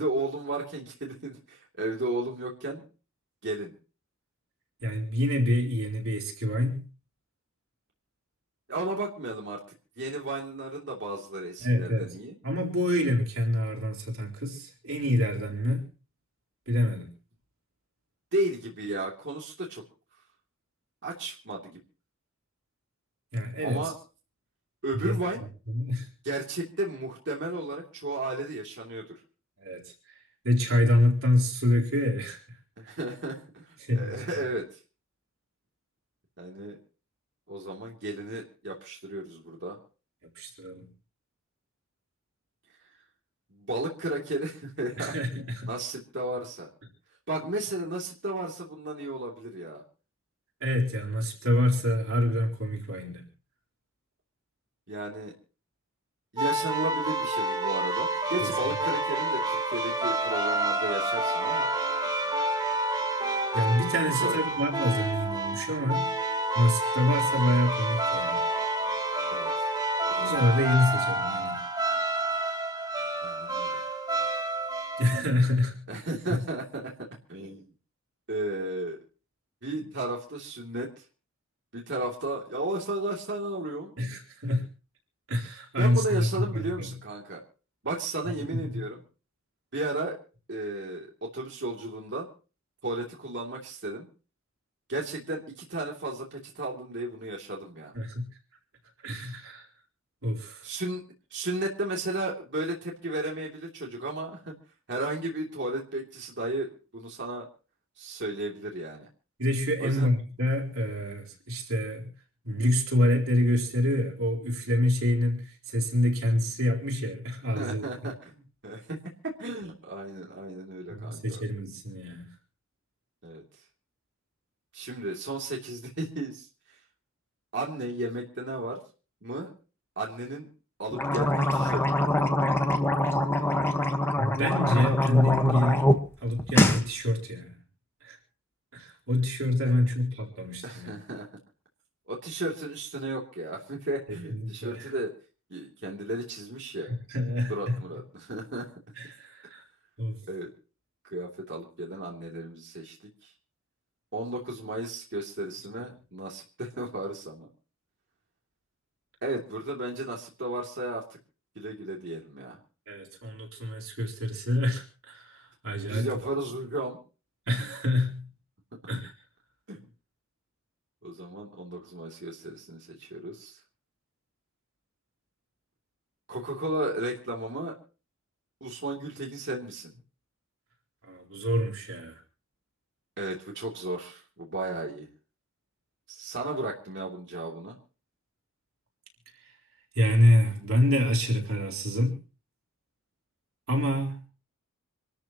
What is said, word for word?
Evde oğlum varken gelin, evde oğlum yokken gelin. Yani yine bir yeni bir eski Vine. Ona bakmayalım artık. Yeni Vine'ların da bazıları Evet eskilerden evet. iyi. Ama bu öyle mi kenardan satan kız? En iyilerden mi? Bilemedim. Değil gibi ya. Konusu da çok açmadı gibi. Yani evet. Ama öbür Biraz Vine gerçekte muhtemel olarak çoğu ailede yaşanıyordur. Evet. Ve çaydanlıktan su döküyor ya. Evet. Yani o zaman gelini yapıştırıyoruz burada. Yapıştıralım. Balık krakeri nasipte varsa. Bak mesela nasipte varsa bundan iyi olabilir ya. Evet yani nasipte varsa harbiden komik Vine'de. Yani yaşanılabilir bir şey bu bu arada. Gerçi balık Kesinlikle. krakerini de Türkiye'deki programlarda yaşarsın ama Yani bir tanesi tabii tabii var da zengin olmuş ama nasipte varsa bayağı komik yani. evet. O Bunu zaman da yeni seçelim aynen öyle. Ee, bir tarafta sünnet, bir tarafta yavaştan kaç tane alıyorum. Ben bunu Aynısını yaşadım yapmak biliyor musun lazım. kanka? Bak sana yemin ediyorum. Bir ara e, otobüs yolculuğunda tuvaleti kullanmak istedim. Gerçekten iki tane fazla peçete aldım diye bunu yaşadım ya. Of. Sün, sünnette mesela böyle tepki veremeyebilir çocuk ama herhangi bir tuvalet bekçisi dayı bunu sana söyleyebilir yani. Bir de şu O en yüzden başta e, işte lüks tuvaletleri gösteriyor ya, o üfleme şeyinin sesini de kendisi yapmış ya ağzıyla. aynen aynen öyle Bunu kanka. seçelim gitsin ya. Evet. Şimdi son sekizdeyiz. Anne yemekte ne var mı? Annenin alıp gelmek işi. Bence annenin gelip alıp geldiği tişört ya. O tişört hemen çok patlamıştı yani. O tişörtün üstüne yok ya. Kesinlikle. Tişörtü de kendileri çizmiş ya. Murat Murat. Of. Evet. Kıyafet alıp gelen annelerimizi seçtik. on dokuz Mayıs gösterisine nasipte varsa mı? Evet burada bence nasipte varsa artık güle güle diyelim ya. Evet on dokuz Mayıs gösterisi Biz acayip. yaparız hocam. O zaman on dokuz Mayıs gösterisini seçiyoruz. Coca-Cola reklamı mı? Osman Gültekin sen misin? Aa, bu zormuş ya. Evet bu çok zor. Bu bayağı iyi. Sana bıraktım ya bunun cevabını. Yani ben de aşırı kararsızım. Ama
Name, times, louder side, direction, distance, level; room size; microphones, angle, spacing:
voice 1, 0.0-2.8 3.4-3.7 8.7-9.6 10.0-12.4 18.3-19.8 21.0-21.8 23.6-23.9 24.8-25.4 26.2-29.1 32.8-34.7 36.4-36.8 37.5-39.8 43.5-45.1 45.7-46.7 47.3-49.8 54.9-55.3 56.3-61.7 64.2-64.3 69.3-69.5 70.1-70.4 73.2-73.8 75.9-76.9 77.3-77.7 78.3-79.0 79.6-80.9 81.7-83.9 85.8-87.4 87.8-89.0 89.7-90.2 90.5-92.3 92.8-94.1 94.9-97.9 100.6-101.0 101.3-104.5 104.9-107.5 108.0-109.1 109.8-110.1 117.5-119.0 119.2-121.4 123.2-123.4 124.7-126.5 127.5-128.8 129.2-129.5 130.0-130.5 130.8-132.1 140.6-141.3 142.1-145.1 145.5-146.9 147.5-148.7 150.3-150.5 151.0-152.9 154.1-157.5 159.2-161.0 161.5-162.6 165.8-167.0 169.7-169.8 171.0-173.5 176.3-177.7 178.6-179.9 183.2-185.1 186.1-187.8, right 2 dB, 60° right, 3.1 m, -34 dB
voice 2, 4.8-6.8 11.6-12.2 12.4-15.9 16.7-17.1 23.3-23.9 25.0-25.2 25.7-26.1 29.6-29.8 30.4-32.4 33.8-34.2 40.4-40.9 45.0-45.7 50.6-53.2 58.4-58.5 63.5-66.1 66.5-68.4 70.2-71.6 75.0-75.9 76.3-76.4 84.0-84.6 85.3-87.0 88.5-88.8 97.9-98.3 99.0-99.7 100.2-100.6 109.4-112.1 112.4-117.8 120.9-122.3 134.2-136.0 136.2-137.5 138.0-138.2 138.7-140.9 144.1-144.9 146.9-147.8 149.0-149.6 150.0-150.2 162.9-166.1 167.5-168.3 168.9-169.1 181.1-182.2 189.9-192.2 193.7-194.3, left 1 dB, 90° right, 4.2 m, -27 dB
sound 1, 56.4-75.2, right 2 dB, 20° right, 2.9 m, -29 dB
sound 2, 130.9-136.0 136.3-136.8, left 1 dB, 10° left, 1.4 m, -24 dB
27.5 x 13.5 x 3.1 m
head